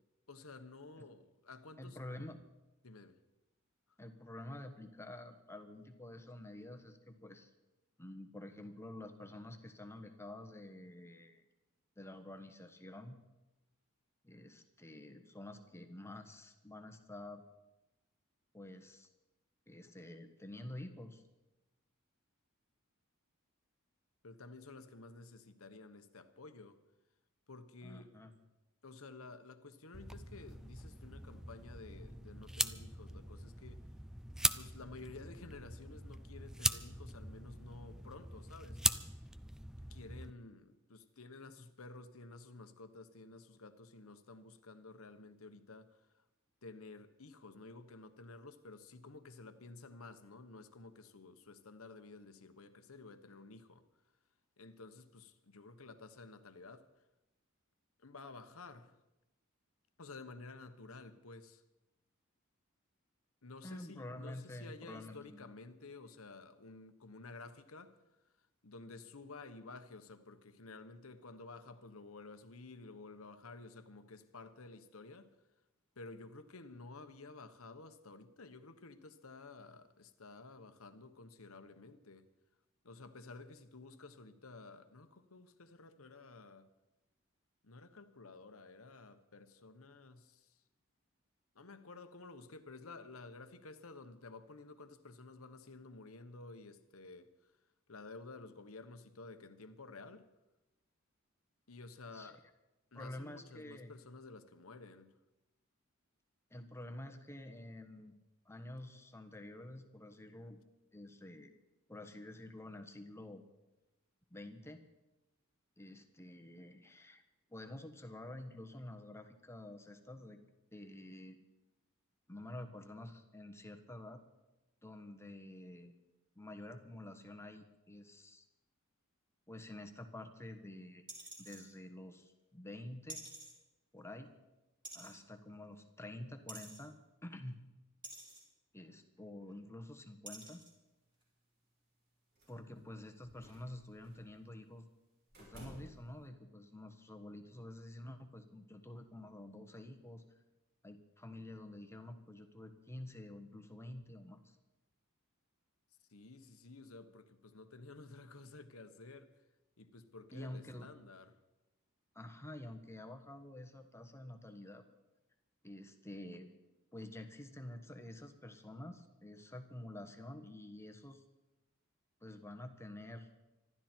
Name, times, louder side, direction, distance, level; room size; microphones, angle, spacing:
voice 1, 0.3-2.0 2.8-3.2 24.2-26.8 27.5-28.1 28.8-33.9 34.5-38.9 39.8-46.2 46.6-53.8 54.6-56.9 58.0-59.0 60.0-61.6 63.4-68.0 68.6-75.3 76.0-82.3 82.8-86.7 87.6-90.6 91.5-97.5 97.9-100.3 101.7-102.5 102.9-105.1 156.1-159.3 159.8-161.3, left 3 dB, 70° left, 1.2 m, -53 dB
voice 2, 1.8-2.4 4.0-7.5 8.0-11.4 12.0-13.2 14.2-17.4 18.5-19.1 19.7-21.2 27.8-28.3 63.6-65.5 102.1-102.3 102.9-103.9 106.5-108.1 108.4-110.6 110.9-111.5 111.9-113.4 114.3-114.8 115.8-117.2 117.5-120.4 120.7-121.4 122.3-124.2 124.8-125.9 126.3-128.4 129.5-131.1 131.4-133.2 133.9-134.3 134.9-136.9 137.2-137.6 138.7-140.6 142.5-144.9 145.4-150.2 150.8-154.6 160.3-160.9 162.1-164.8 165.6-166.5 166.9-171.2 172.2-173.3, left 1 dB, 10° left, 1.3 m, -49 dB
sound 1, 29.9-40.3, right 1 dB, 5° right, 0.5 m, -40 dB
sound 2, 131.1-131.7 133.1-133.5 134.8-135.2 136.5-136.8 138.0-138.4 139.5-139.6 140.3-140.7 141.2-141.3, right 1 dB, 25° right, 4.9 m, -49 dB
sound 3, 142.3-142.8 143.2-144.3 145.3-146.2, equal, 50° right, 7.6 m, -56 dB
26.0 x 12.5 x 4.5 m
head